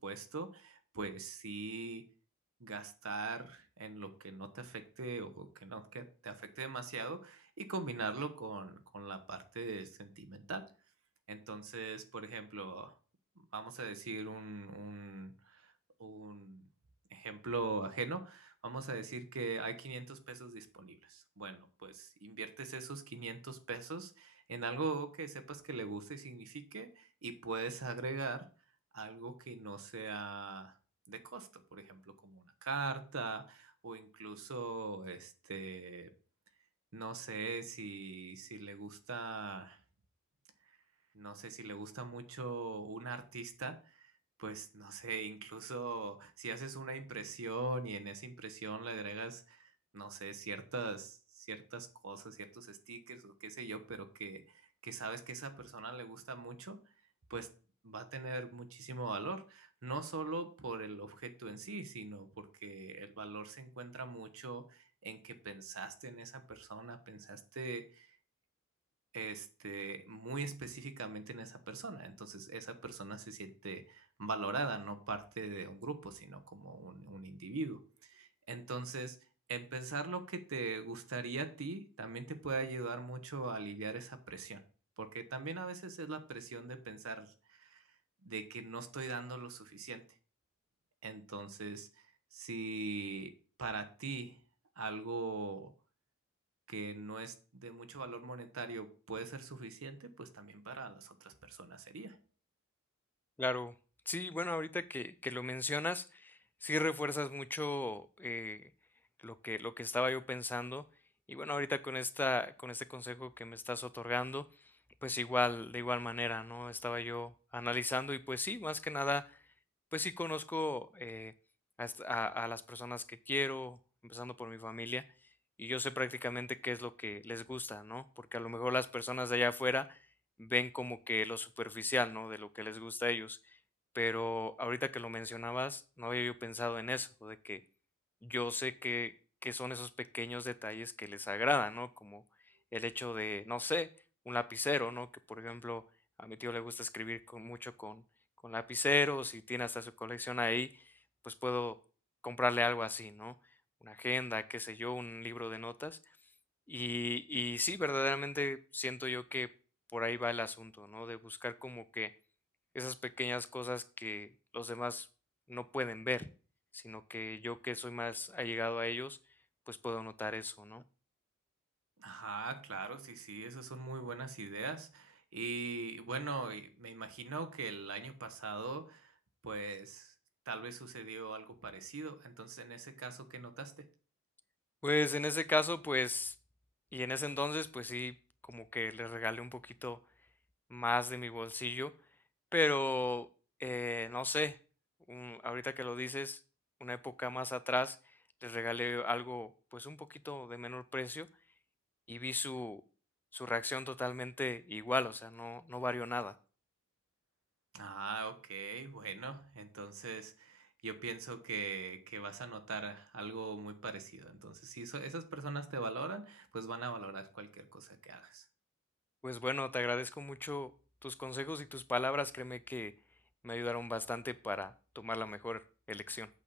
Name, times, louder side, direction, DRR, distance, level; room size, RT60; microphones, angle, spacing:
voice 1, 0.0-2.0 2.6-10.6 11.3-12.9 13.5-15.7 16.0-16.6 17.1-28.5 28.9-30.7 31.1-36.1 36.9-39.8 41.1-44.1 44.4-56.8 57.3-57.5 57.8-68.1 69.1-79.2 79.5-84.6 85.0-87.8 88.2-90.0 91.0-91.9 92.3-93.3 93.6-94.4 94.8-95.7 96.7-97.3 97.6-102.2 172.0-179.1 179.4-180.1 180.5-183.9 207.7-218.4, right 3 dB, 80° right, 10 dB, 1.1 m, -42 dB
voice 2, 103.4-103.7 104.1-108.7 109.2-110.8 111.3-114.4 115.0-119.3 119.9-121.3 121.8-123.8 124.1-125.0 125.6-128.0 128.3-130.0 130.4-133.4 133.9-137.6 138.2-139.1 139.4-142.2 142.7-143.9 144.3-145.8 146.2-148.0 148.4-150.8 151.2-151.8 152.2-153.3 153.8-156.0 156.7-159.5 159.9-162.1 162.7-165.1 165.5-166.3 166.7-169.2 169.7-170.8 184.8-186.3 186.9-188.1 188.5-190.0 190.7-191.9 192.5-193.3 193.6-194.6 195.1-196.4 196.8-198.0 198.4-201.3 202.1-202.8 203.3-206.3 219.2-220.7 221.0-222.9 223.4-225.6 225.9-226.3, left 2 dB, 10° left, 14 dB, 0.3 m, -36 dB
8.3 x 4.2 x 6.9 m, 0.38 s
head